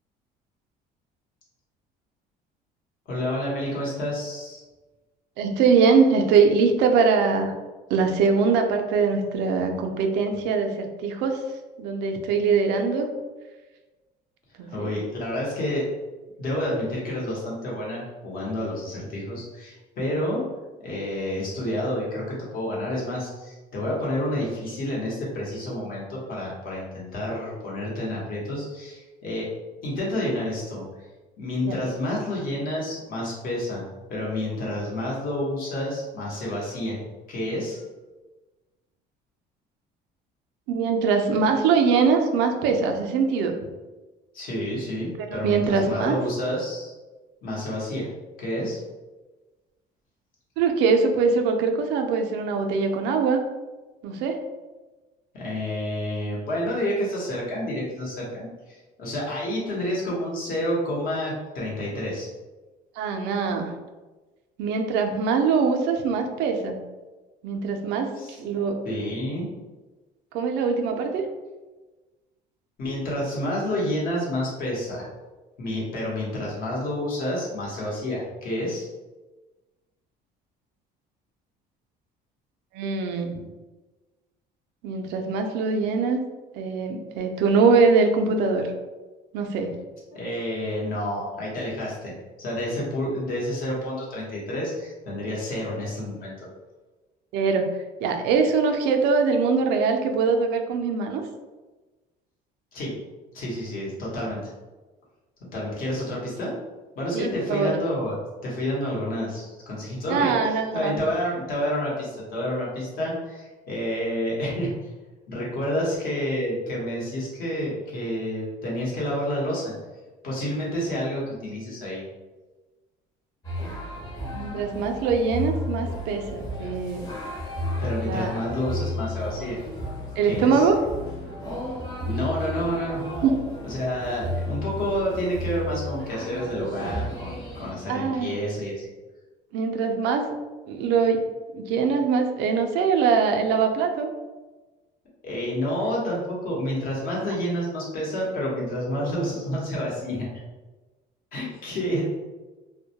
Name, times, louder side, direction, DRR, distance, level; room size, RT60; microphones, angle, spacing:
voice 1, 3.1-4.6 14.6-15.9 16.4-20.4 20.8-29.5 29.8-30.8 31.4-37.0 37.3-37.8 44.3-46.9 47.4-48.1 48.4-48.8 55.3-62.3 68.2-68.4 68.8-69.5 72.8-75.1 75.6-78.9 90.1-92.1 92.4-96.3 102.7-102.9 103.3-104.4 105.5-106.5 107.0-108.1 108.4-114.7 115.3-119.7 120.2-122.0 127.8-129.6 130.3-130.7 132.0-133.0 133.6-138.9 145.2-150.3 151.3-152.0, left 1 dB, 55° left, -5 dB, 1.0 m, -29 dB
voice 2, 5.4-7.5 7.9-11.4 11.8-13.1 14.6-15.0 31.6-31.8 40.7-43.6 45.2-46.2 50.6-53.4 54.0-54.4 63.0-63.7 64.6-66.8 67.4-68.8 70.3-71.2 82.7-83.4 84.8-86.2 86.5-88.7 89.3-89.7 97.3-97.7 98.0-101.2 107.1-107.7 110.1-111.0 124.3-127.1 128.0-128.4 130.2-130.8 133.2-133.4 137.9-138.3 139.5-140.3 140.7-141.2 141.5-144.1 147.3-147.4, right 5 dB, 80° right, 4 dB, 0.4 m, -22 dB
sound 1, 123.4-137.7, left 1 dB, 20° left, 0.8 m, -33 dB
2.2 x 2.1 x 2.8 m, 1.2 s
cardioid pair, 135°, 18 cm